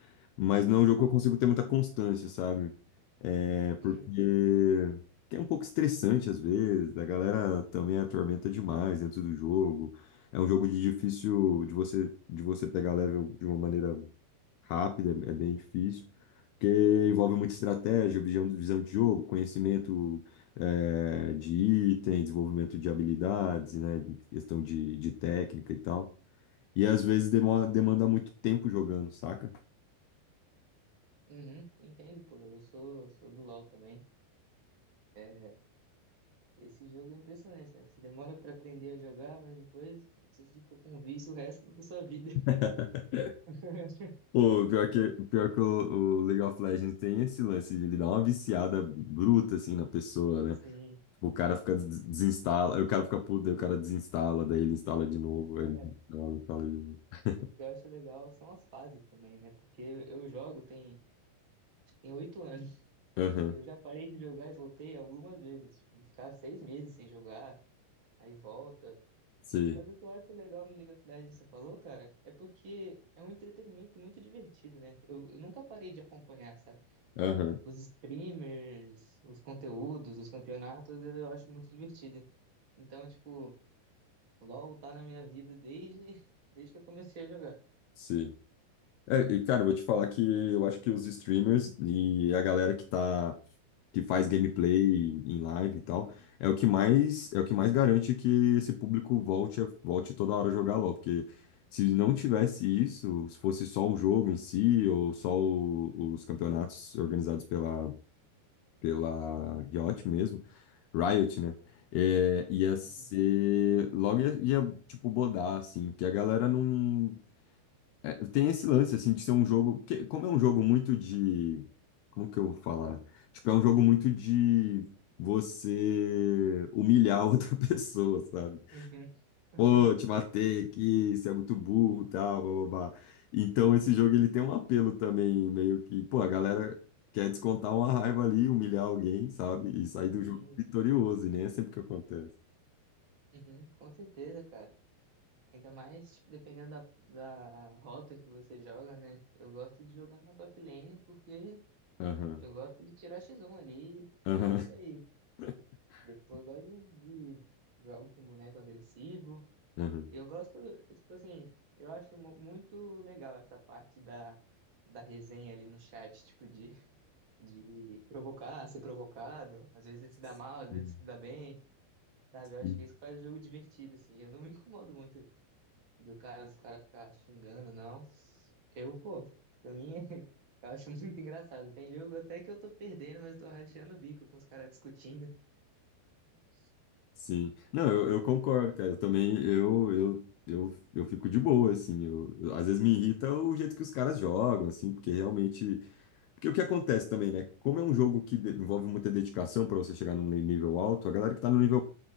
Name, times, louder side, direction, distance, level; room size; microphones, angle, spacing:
voice 1, 0.4-2.7 3.2-5.0 5.3-14.1 14.7-16.1 16.6-20.2 20.6-26.1 26.8-29.6 42.5-43.4 44.3-50.6 51.2-57.5 63.2-63.5 69.5-69.8 77.2-77.6 88.0-88.3 89.1-93.4 93.9-101.3 101.7-108.0 108.8-110.6 110.9-111.6 111.9-117.2 118.0-121.7 122.2-124.9 125.2-128.8 129.6-136.8 137.1-140.4 140.7-142.3 152.0-152.4 154.3-154.7 155.4-155.6 155.9-156.0 159.8-160.1 170.7-170.9 172.6-172.8 187.2-195.9 196.4-201.8, left 11 dB, 75° left, 2.5 m, -29 dB
voice 2, 3.8-4.1 31.3-34.0 35.1-35.5 36.6-40.0 40.3-42.6 43.5-44.2 44.8-45.0 50.6-51.0 55.6-55.9 57.6-59.5 59.8-61.0 62.0-62.8 63.5-67.6 68.2-68.9 69.7-76.8 77.6-82.2 82.8-83.5 84.4-86.2 86.5-87.6 113.0-113.1 128.7-129.1 129.5-129.9 140.1-140.6 143.3-144.7 145.5-151.6 152.4-154.0 154.4-155.0 156.0-157.4 157.8-159.4 160.1-161.5 161.8-164.4 164.9-166.8 167.4-171.6 172.3-175.3 176.0-179.3 179.6-180.2 180.6-185.3 186.5-186.7, right 3 dB, 30° right, 3.1 m, -46 dB
9.9 x 8.3 x 6.1 m
omnidirectional pair, 5.4 m